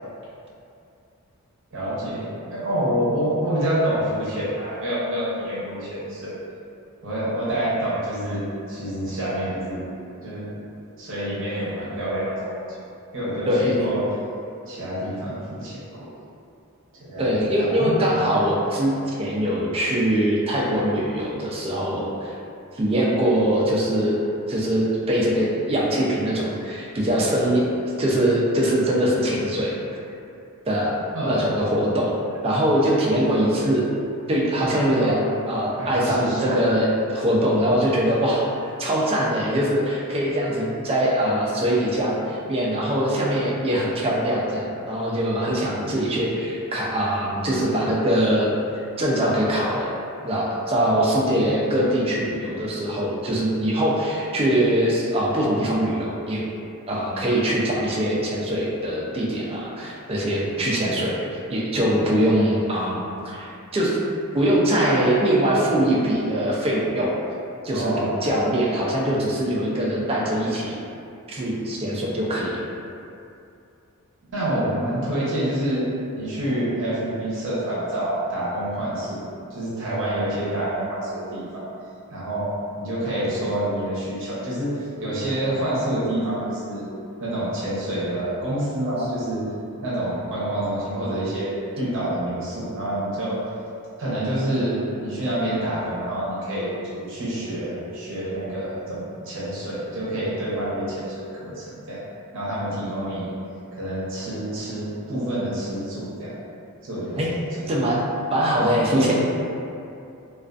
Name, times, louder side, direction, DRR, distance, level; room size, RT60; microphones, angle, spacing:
voice 1, 1.7-6.3 7.0-9.9 10.2-10.5 11.0-12.5 13.1-14.0 14.7-16.1 17.0-17.3 17.6-18.1 31.1-31.4 35.0-35.2 35.8-36.6 51.2-51.6 67.7-68.4 74.3-75.8 76.1-79.2 79.5-81.7 82.1-82.5 82.8-86.9 87.2-89.4 89.8-93.4 94.0-102.0 102.3-103.3 103.7-106.3 106.8-107.2 108.9-109.1, right 1 dB, 60° right, -9 dB, 0.7 m, -27 dB
voice 2, 13.5-13.8 17.2-22.3 22.7-27.6 28.0-29.7 30.7-31.0 31.2-32.1 32.4-33.9 34.3-49.9 50.2-56.4 56.9-61.2 61.5-64.0 64.3-67.1 67.6-70.8 71.3-72.7 107.2-107.3 107.7-108.0 108.3-109.1, equal, 25° right, -4 dB, 0.3 m, -22 dB
2.3 x 2.3 x 2.4 m, 2.6 s
head